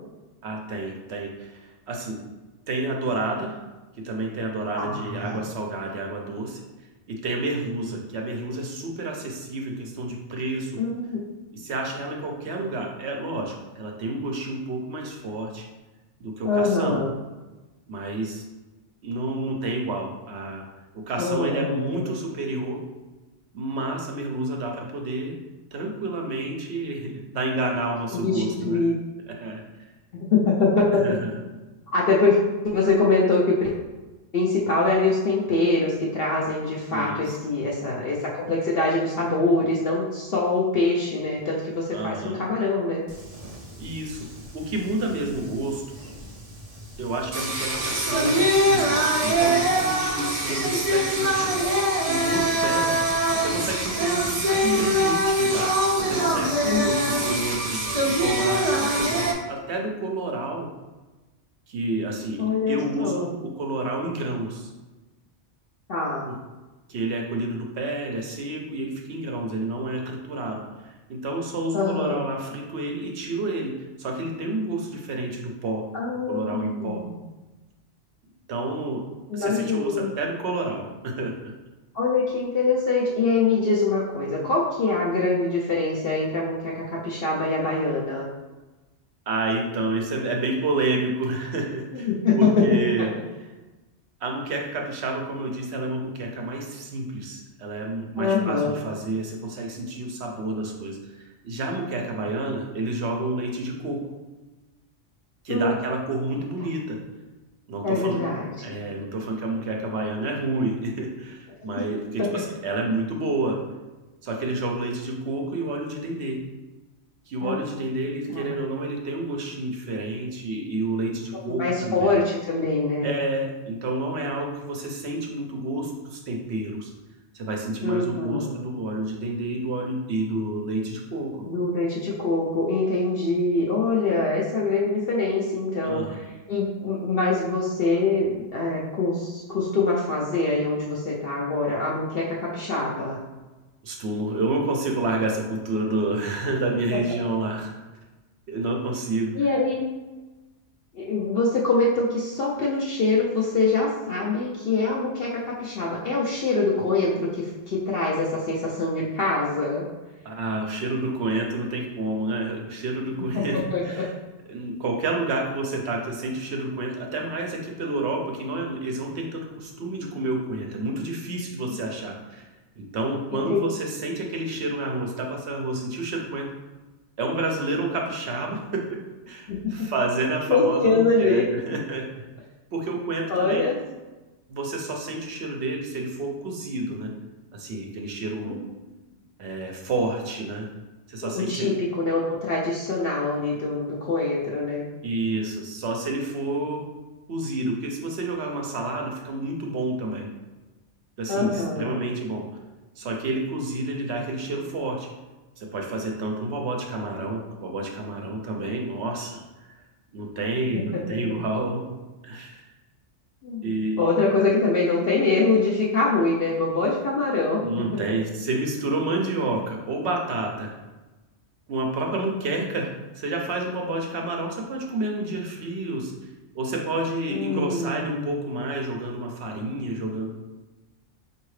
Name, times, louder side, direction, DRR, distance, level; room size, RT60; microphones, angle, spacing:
voice 1, 0.4-2.2 2.7-3.6 3.9-6.6 7.1-10.8 11.5-15.7 16.2-17.0 17.9-18.4 19.0-20.7 20.9-22.8 23.5-25.4 25.7-28.8 29.3-29.6 31.0-31.3 36.9-37.4 41.9-42.5 43.8-44.3 44.5-45.8 47.0-53.0 53.4-55.7 56.0-60.7 61.7-64.7 66.3-66.4 66.9-73.7 74.0-75.9 76.3-77.0 78.5-79.1 79.3-81.4 89.3-93.1 94.2-104.1 105.4-107.0 107.7-108.2 108.6-113.6 114.2-116.4 117.3-122.2 123.0-126.9 127.3-131.4 135.8-136.2 143.8-147.7 148.5-149.5 160.2-164.1 164.5-172.5 172.8-176.5 177.2-179.0 179.3-182.3 182.7-183.7 184.5-187.1 187.5-188.6 189.4-190.7 191.1-191.7 195.0-196.8 197.3-200.3 201.2-202.5 203.0-205.1 205.6-209.4 209.7-209.8 210.1-211.8 212.2-212.7 213.6-214.0 217.6-220.8 221.7-230.3, right 2 dB, 65° right, 2 dB, 0.9 m, -29 dB
voice 2, 4.7-5.4 10.8-11.2 16.4-17.1 21.2-22.1 28.1-29.0 30.1-31.2 31.9-32.4 32.6-33.7 34.3-43.0 50.5-50.7 56.6-56.8 62.4-63.3 65.9-66.3 71.7-72.2 75.9-77.2 79.3-80.1 81.9-88.2 91.9-92.7 98.2-98.8 105.5-105.7 107.8-108.8 112.2-112.3 117.4-117.6 118.3-118.5 121.5-123.1 127.8-128.7 131.4-136.2 136.5-143.2 149.4-149.8 150.9-159.8 163.3-163.5 163.7-164.0 173.3-173.6 179.5-179.9 180.5-181.4 183.3-183.7 188.4-188.7 191.2-194.9 201.3-202.0 210.7-211.3 213.4-217.7 227.3-228.3, left 3 dB, 60° left, -4 dB, 0.8 m, -24 dB
Singing, 43.1-59.3, right 1 dB, 50° right, 0.4 m, -23 dB
4.5 x 2.7 x 3.1 m, 1.1 s
omnidirectional pair, 1.2 m